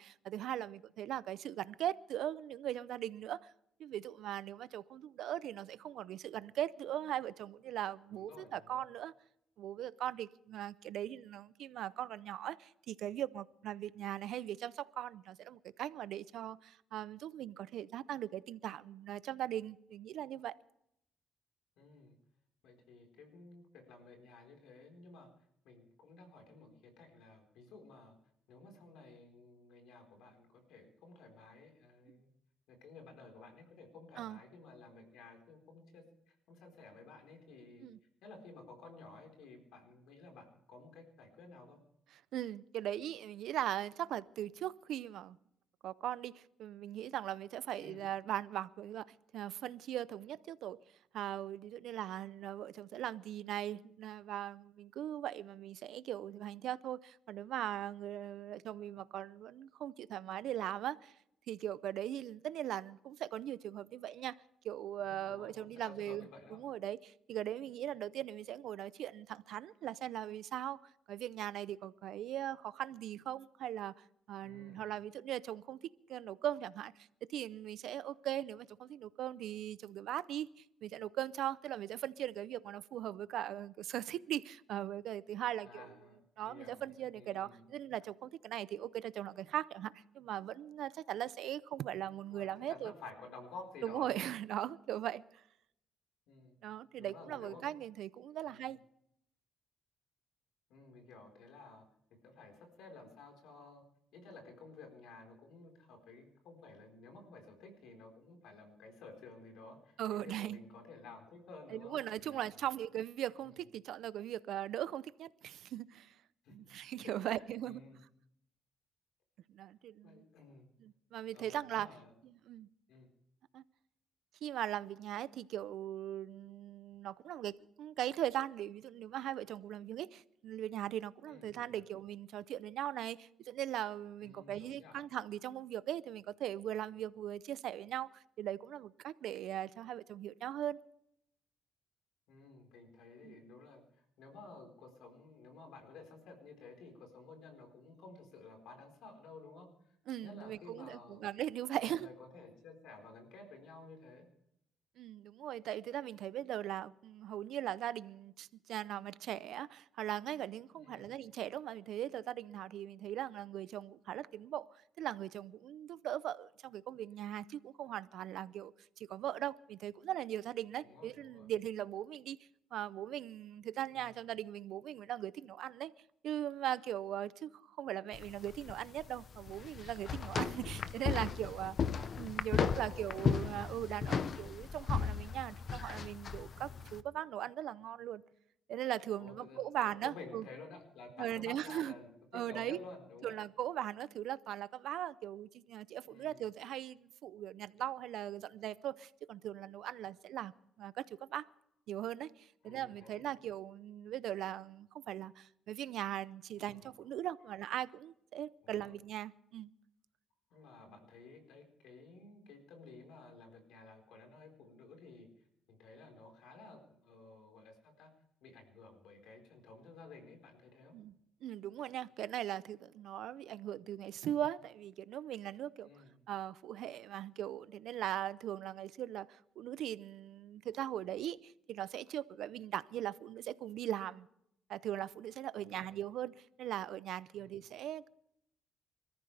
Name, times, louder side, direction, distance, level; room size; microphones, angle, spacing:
voice 1, 0.0-3.5 3.8-9.1 9.6-20.5 34.2-34.4 37.8-38.0 42.1-45.4 45.8-49.0 49.3-50.8 51.1-61.1 61.5-64.3 64.6-70.8 71.1-73.9 74.3-75.8 76.1-76.9 77.3-85.9 86.4-92.9 93.8-95.4 96.6-98.8 110.0-110.6 111.7-116.1 116.5-117.8 119.5-120.2 120.8-121.9 122.2-122.7 123.5-123.6 124.4-140.8 143.2-143.3 150.1-152.1 155.0-164.7 165.0-172.4 172.7-175.9 176.2-181.8 182.2-188.2 188.7-190.4 191.2-191.9 192.3-192.8 193.2-200.5 200.8-201.4 201.9-209.7 220.9-221.1 221.4-225.9 226.3-234.3 234.7-238.1, right 12 dB, 80° right, 0.6 m, -40 dB
voice 2, 8.1-8.9 21.8-22.2 22.6-25.3 25.6-28.1 28.5-32.3 32.7-37.9 38.2-41.8 47.8-48.0 65.0-66.6 74.4-74.9 85.6-87.7 92.3-94.3 96.3-96.6 97.0-97.6 98.4-98.8 100.7-101.8 102.2-103.8 104.1-112.7 113.4-113.6 116.4-116.6 117.0-118.0 120.0-120.7 121.3-122.1 122.9-123.1 131.3-131.8 134.2-135.0 142.3-151.2 151.7-154.3 160.8-161.1 170.8-171.5 173.9-174.2 181.2-181.5 181.8-182.3 182.6-183.4 186.5-186.9 189.2-193.4 196.0-196.4 202.6-203.2 206.6-207.0 207.4-207.5 208.6-208.9 210.5-218.1 218.4-220.9 225.8-226.2 235.6-236.0 237.3-237.6, left 3 dB, 85° left, 4.3 m, -54 dB
sound 1, 178.1-187.0, left 6 dB, 50° left, 0.8 m, -36 dB
26.0 x 14.0 x 3.4 m
cardioid pair, 90°, 0 cm